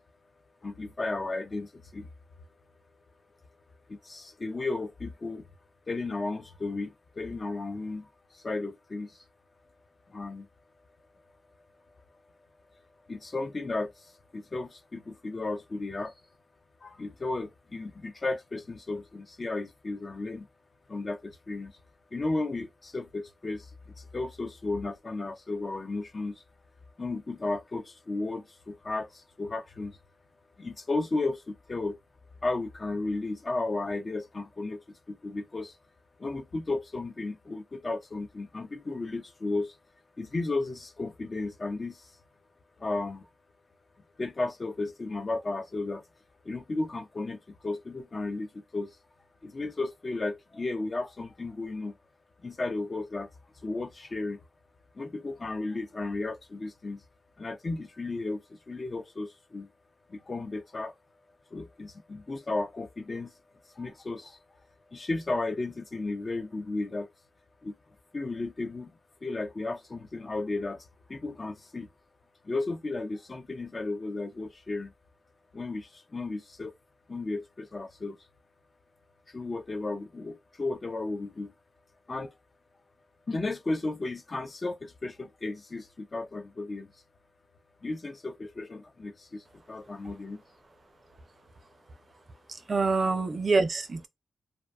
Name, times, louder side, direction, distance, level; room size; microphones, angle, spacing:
voice 1, 0.6-2.1 3.9-5.5 5.9-9.2 10.1-10.5 13.1-16.1 16.8-20.5 20.9-21.8 22.1-26.4 27.0-30.0 30.6-32.0 32.4-35.8 36.2-39.8 40.2-42.2 42.8-43.3 44.2-46.0 46.4-49.0 49.4-52.0 52.4-53.3 53.6-54.4 54.9-57.0 57.4-59.7 60.1-61.0 61.5-63.4 63.7-64.4 64.9-67.1 67.6-67.8 68.1-71.9 72.4-74.9 75.5-76.7 77.1-78.2 79.3-81.5 82.1-82.3 83.3-86.9 87.8-90.4, left 2 dB, 35° left, 0.3 m, -34 dB
voice 2, 92.5-94.1, right 3 dB, 40° right, 0.4 m, -26 dB
2.4 x 2.2 x 2.3 m
wide cardioid pair, 105°, 0 cm